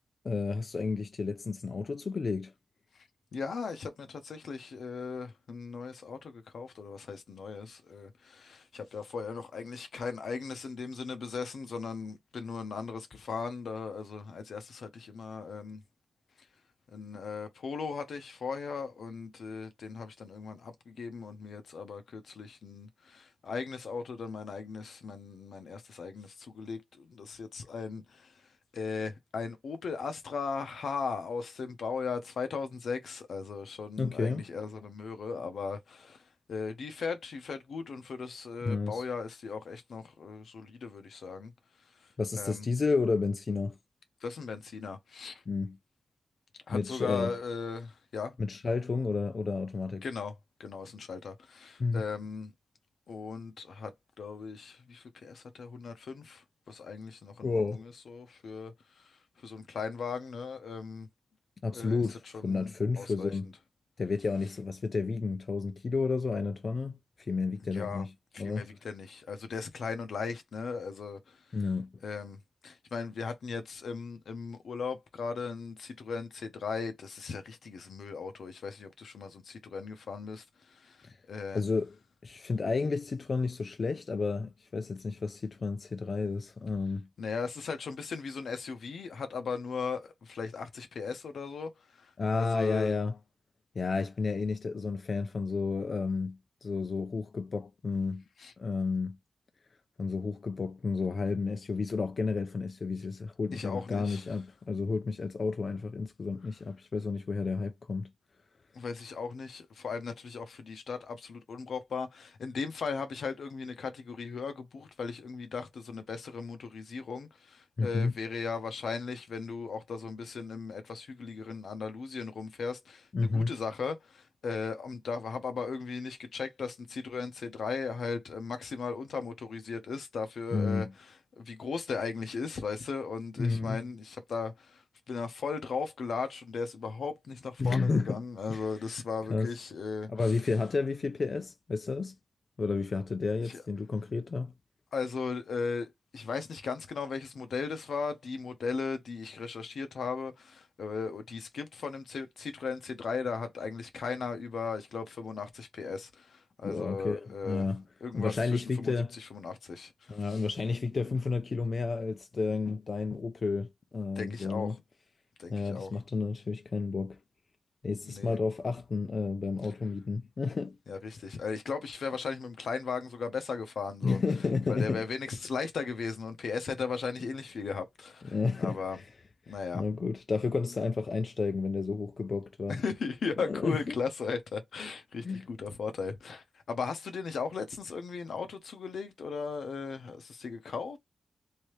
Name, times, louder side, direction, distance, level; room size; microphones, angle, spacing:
voice 1, 0.2-2.5 34.0-34.5 38.6-39.0 42.2-43.8 45.5-45.8 46.7-47.3 48.4-50.1 51.8-52.0 57.4-57.8 61.6-63.5 64.0-68.1 68.4-68.7 71.5-71.9 81.0-81.2 81.5-81.9 82.2-87.1 92.2-93.2 93.8-98.2 98.6-99.2 100.0-108.1 117.8-118.1 123.1-123.5 130.5-130.9 133.4-133.8 137.6-138.2 138.5-138.6 139.3-139.5 140.1-142.1 142.6-144.5 156.6-157.8 158.1-159.2 160.1-164.8 165.5-167.2 167.8-170.8 174.0-175.0 178.2-179.0 179.5-182.8 183.4-183.9 185.2-185.5, left 4 dB, 45° left, 0.3 m, -31 dB
voice 2, 3.3-15.8 16.9-28.3 28.7-36.2 36.5-41.5 42.4-42.7 44.2-45.4 46.7-48.3 50.0-50.3 50.6-52.5 53.1-58.7 59.4-61.1 61.7-62.0 62.3-63.3 67.7-68.0 68.3-71.4 72.0-81.6 87.2-91.7 92.0-92.9 98.4-98.5 103.5-104.2 108.7-130.9 131.4-140.3 143.4-143.6 144.9-157.7 158.0-160.4 164.2-164.7 165.4-165.9 168.1-168.4 170.9-174.2 174.7-179.0 179.5-179.9 182.7-191.0, left 5 dB, 80° left, 0.6 m, -37 dB
3.2 x 2.7 x 3.0 m
wide cardioid pair, 120°, 0 cm